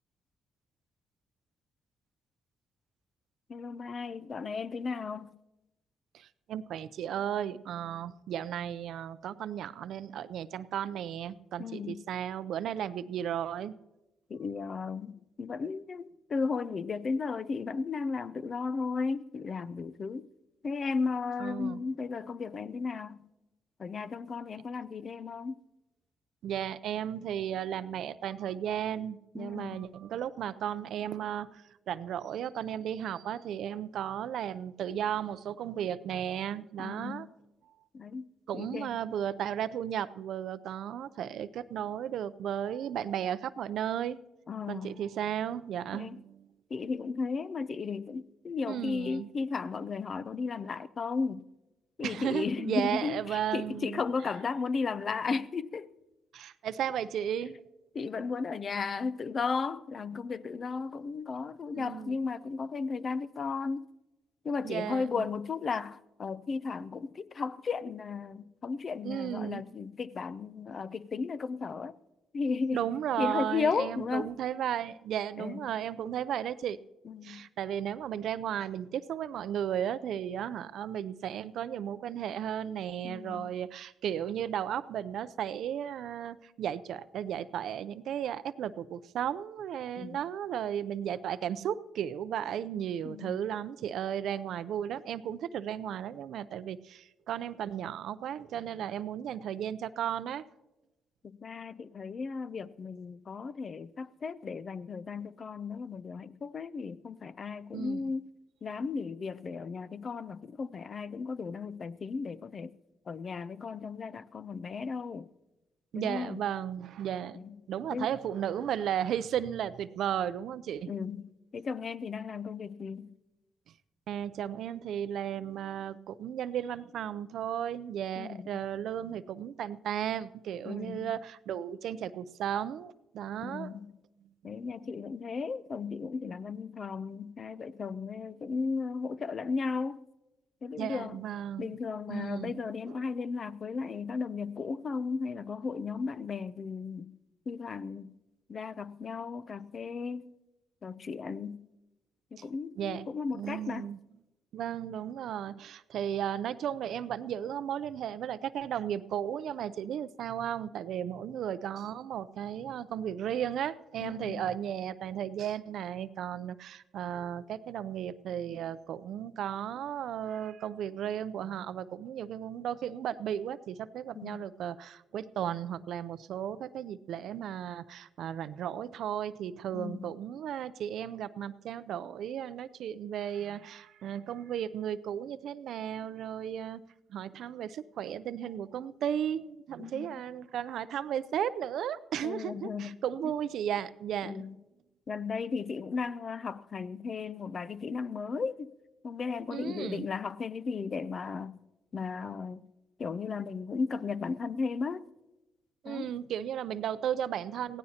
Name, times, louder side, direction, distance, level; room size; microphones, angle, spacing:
voice 1, 3.5-5.4 11.6-12.0 14.3-20.3 20.6-23.3 23.8-25.6 29.3-29.9 36.8-37.3 37.9-39.0 44.5-45.0 45.9-46.2 46.7-51.4 52.0-55.9 57.9-63.9 64.4-71.9 72.3-72.9 73.2-74.3 75.4-75.7 77.0-77.5 83.0-83.5 90.0-90.2 93.0-93.4 101.2-108.3 108.6-112.8 113.1-115.3 115.9-116.4 117.3-117.6 117.9-118.1 120.9-123.2 128.2-128.5 130.6-131.2 133.4-134.0 134.4-140.1 140.6-141.2 141.6-147.1 147.5-148.2 148.5-150.3 150.8-151.7 152.3-153.9 164.0-164.5 174.1-174.4 179.7-180.1 189.8-190.2 192.2-193.0 194.2-194.6 195.1-198.7 199.0-201.6 201.9-202.7 203.0-205.1 205.9-206.1, left 5 dB, 50° left, 0.6 m, -35 dB
voice 2, 6.1-13.8 21.4-21.8 26.4-37.3 38.5-44.2 44.7-46.4 48.7-49.3 52.0-54.0 56.3-57.6 61.7-62.2 64.6-65.2 69.0-69.6 72.7-76.8 77.2-100.4 107.7-108.0 115.9-120.9 124.1-133.7 140.8-141.7 142.1-143.0 152.8-154.0 154.5-186.8 187.1-194.3 199.5-200.1 205.8-207.8, right 9 dB, 75° right, 0.5 m, -35 dB
22.5 x 16.5 x 2.9 m
cardioid pair, 75°, 0 cm